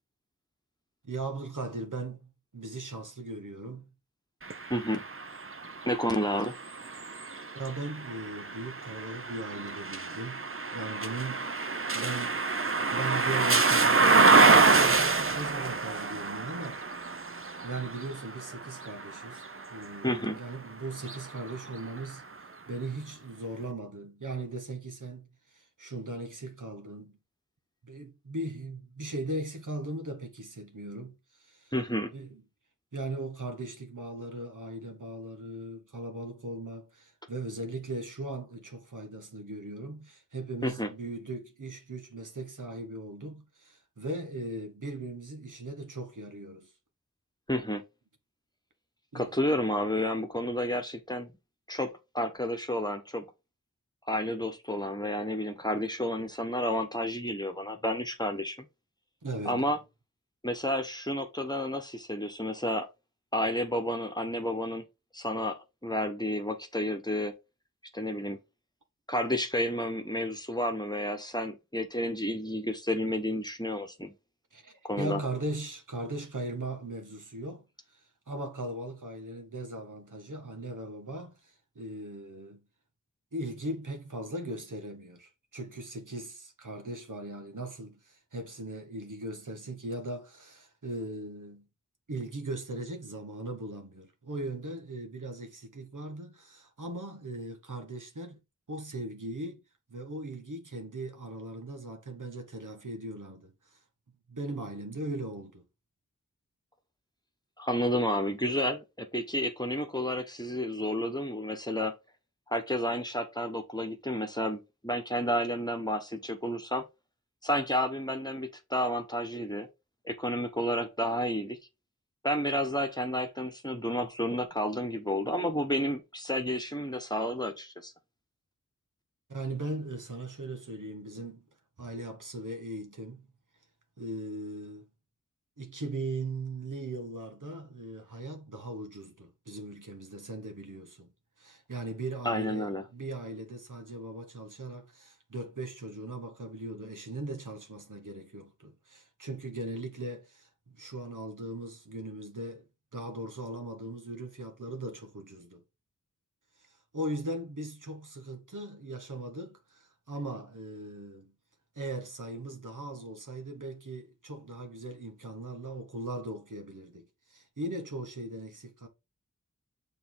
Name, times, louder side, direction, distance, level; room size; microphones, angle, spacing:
voice 1, 1.0-3.9 7.5-11.5 11.9-12.4 12.9-16.8 17.6-19.4 19.7-22.2 22.7-27.1 27.8-31.7 32.1-32.4 32.9-46.7 49.1-49.3 59.2-59.6 74.5-77.6 77.9-82.6 83.3-91.6 92.1-98.4 98.7-99.6 99.9-103.8 104.3-105.6 129.3-131.5 131.8-133.3 134.0-134.9 135.6-141.1 141.4-152.6 152.9-155.6 156.9-161.3 161.7-168.9, right 2 dB, 75° right, 1.3 m, -39 dB
sound 1, 4.4-20.4 20.9-22.1, right 4 dB, 40° right, 0.7 m, -27 dB
voice 2, 4.7-5.0 5.8-6.6 20.0-20.4 31.7-32.1 40.6-40.9 47.5-47.8 49.1-51.3 51.7-53.2 54.1-58.7 59.4-59.8 60.4-62.9 63.3-64.9 65.1-67.3 67.9-68.4 69.1-74.1 74.8-75.2 107.6-112.0 112.5-116.8 117.4-119.7 120.0-121.6 122.2-127.9 142.2-142.8, equal, 15° left, 1.2 m, -31 dB
6.9 x 3.4 x 4.0 m
wide cardioid pair, 40°, 32 cm